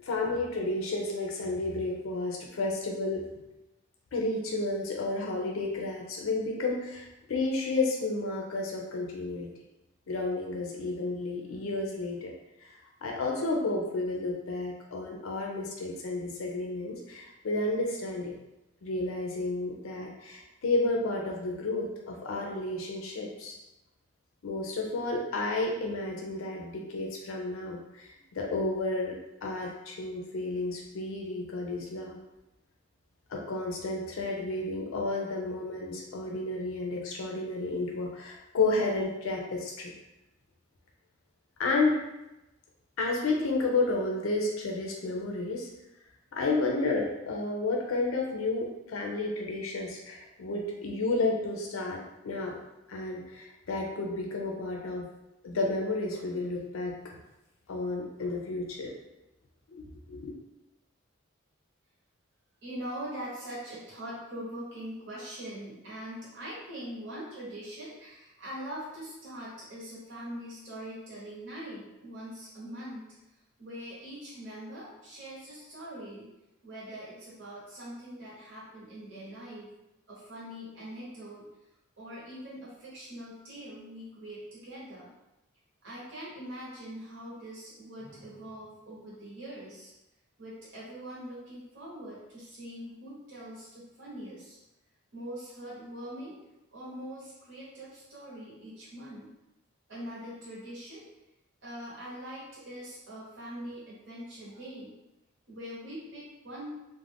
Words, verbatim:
Family traditions like Sunday breakfast, festival rituals, or holiday crafts will become precious markers of continuity, grounding us even la- years later. I also hope we will look back on our mistakes and disagreements with understanding, realizing that they were part of the growth of our relationships. Most of all, I imagine that decades from now, the overarching feelings we regard is love, a constant thread weaving all the moments, ordinary and extraordinary, into a coherent tapestry. And as we think about all these cherished memories, I wonder uh, what kind of new family traditions would you like to start now, and that could become a part of the memories we will look back on in the future. You know, that's such a thought provoking question. And I think one tradition I love to start is a family storytelling night once a month, where each member shares a story, whether it's about something that happened in their life, a funny anecdote, or even a fictional tale we create together. I can imagine how this would evolve over the years, with everyone looking forward to seeing who tells the funniest, most heartwarming, or most creative story each month. Another tradition uh, I liked is a family adventure day, where we pick one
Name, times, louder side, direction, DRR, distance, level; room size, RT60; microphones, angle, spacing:
voice 1, 0.0-3.2 4.1-9.5 10.1-12.3 12.6-12.8 13.0-18.3 18.8-23.6 24.4-29.1 29.4-32.2 33.3-39.9 41.6-42.0 43.0-45.7 46.3-52.6 52.9-55.1 55.4-56.9 57.7-58.9 59.7-59.8 60.1-60.3, left 2 dB, 80° left, 0 dB, 0.4 m, -31 dB
voice 2, 62.6-73.1 73.6-76.3 76.6-79.7 80.1-81.5 82.0-85.1 85.8-89.9 90.4-94.6 95.1-96.4 96.7-99.3 99.9-101.1 101.6-104.9 105.5-106.7, equal, 60° right, -8 dB, 0.8 m, -42 dB
2.4 x 2.1 x 3.3 m, 0.95 s
head